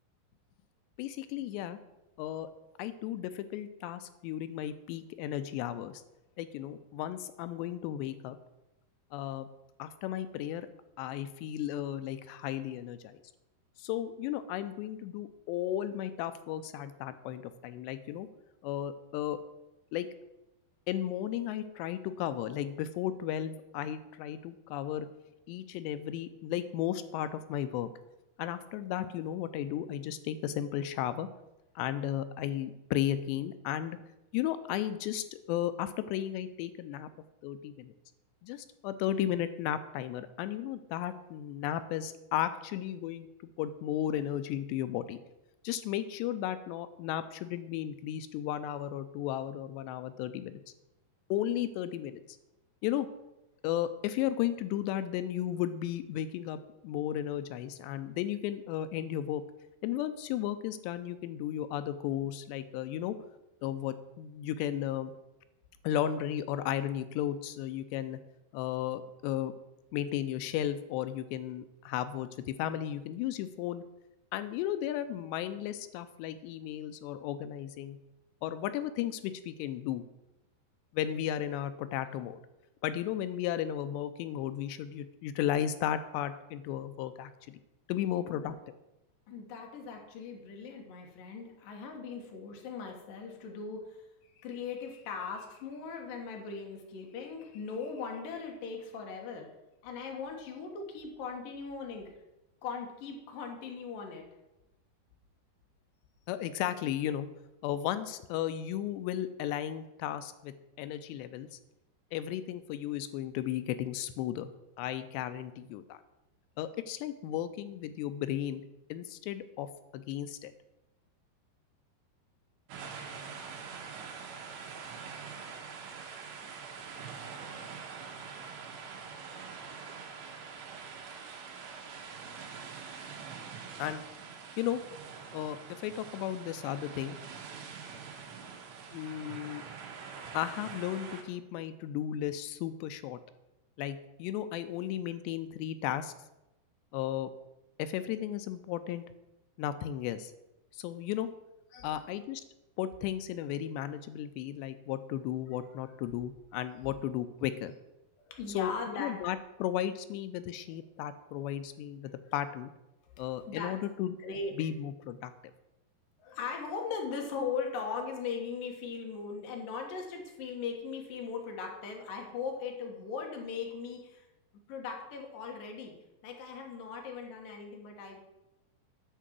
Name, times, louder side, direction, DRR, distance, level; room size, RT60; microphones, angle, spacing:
voice 1, 1.0-1.8 2.2-2.5 2.8-6.0 6.4-8.4 9.1-9.5 9.8-10.7 11.0-13.2 13.8-18.3 18.6-19.4 19.9-20.1 20.9-25.1 25.5-27.9 28.4-31.3 31.8-34.0 34.3-37.1 37.4-37.9 38.4-43.3 43.6-45.2 45.6-50.6 51.3-52.4 52.8-53.1 53.6-59.4 59.8-63.2 63.6-65.1 65.8-68.2 68.5-69.5 69.9-73.8 74.3-78.0 78.4-80.0 80.9-82.4 82.8-87.6 87.9-88.5 106.3-107.3 107.6-111.5 112.1-114.5 114.8-116.0 116.6-118.6 118.9-119.7 119.9-120.5 133.8-134.0 134.6-134.8 135.3-137.2 138.9-139.6 140.3-143.2 143.8-146.1 146.9-147.3 147.8-149.0 149.6-150.3 150.7-151.3 151.8-152.4 152.8-157.7 158.5-158.7 159.0-162.7 163.2-164.2 164.6-165.3, left 11 dB, 85° left, 11 dB, 2.6 m, -34 dB
voice 2, 89.3-99.5 99.8-102.1 102.6-104.2 151.7-152.0 158.2-159.2 161.0-161.3 162.1-162.2 163.1-163.8 164.2-164.7 166.2-174.3 174.7-175.9 176.2-178.2, left 5 dB, 60° left, 2 dB, 2.7 m, -39 dB
sound 1, 122.7-141.2, right 6 dB, 75° right, 3.5 m, -45 dB
10.0 x 4.6 x 7.6 m, 0.95 s
omnidirectional pair, 5.1 m